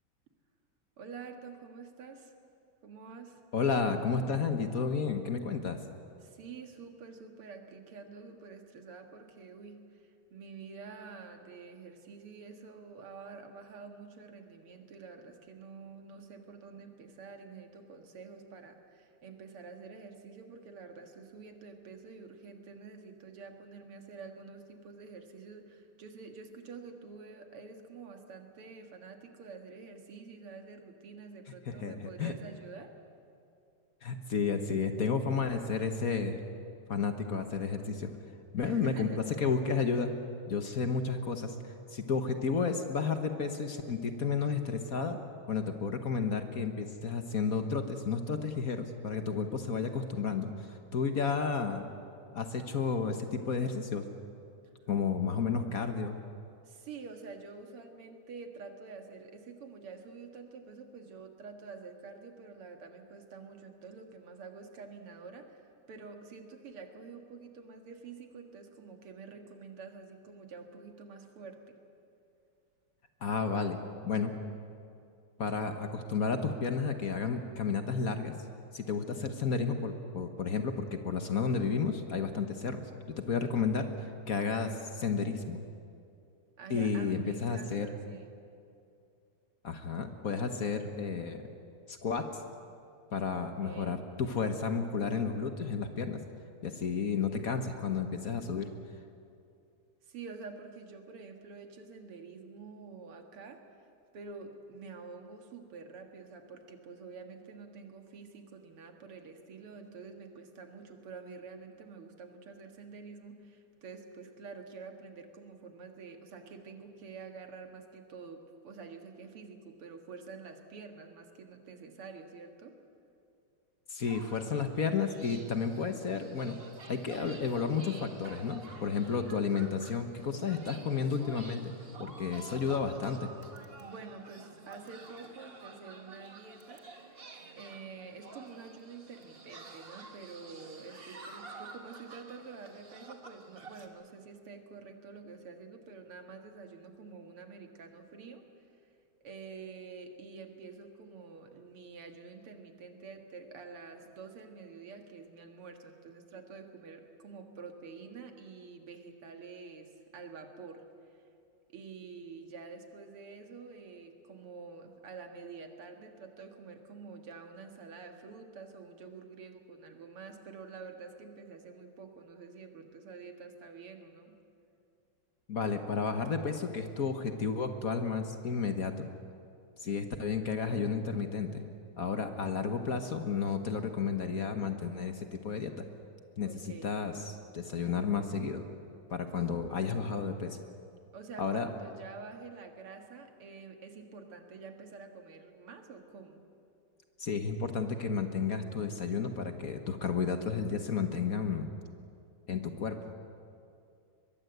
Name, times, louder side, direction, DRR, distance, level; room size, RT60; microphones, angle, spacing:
voice 1, 1.0-2.3 2.8-3.4 6.2-32.9 38.6-39.2 54.6-54.7 56.6-71.8 75.1-75.2 86.6-88.4 93.4-94.0 100.0-103.6 104.1-122.8 129.2-129.3 133.8-136.8 137.6-148.5 149.2-161.2 161.7-174.4 179.9-180.1 186.4-187.0 191.1-196.5, right 5 dB, 90° right, 5 dB, 2.7 m, -48 dB
voice 2, 3.5-5.8 31.7-32.3 34.0-36.4 36.9-38.1 38.5-39.1 39.4-40.1 40.5-45.2 45.5-51.9 52.3-54.0 54.9-56.2 73.2-73.8 74.0-74.3 75.4-78.3 78.7-82.9 83.2-85.6 86.7-87.9 89.6-91.5 91.9-92.4 93.1-96.2 96.6-98.7 123.9-126.6 126.9-131.7 132.0-133.3 175.5-179.1 179.8-181.6 182.0-185.8 186.4-186.5 186.8-188.6 189.1-190.6 191.4-191.7 197.2-201.7 202.5-203.0, left 5 dB, 50° left, 7 dB, 1.4 m, -32 dB
sound 1, 124.1-143.9, right 3 dB, 30° right, 1.4 m, -51 dB
23.0 x 21.5 x 8.0 m, 2.5 s
omnidirectional pair, 2.4 m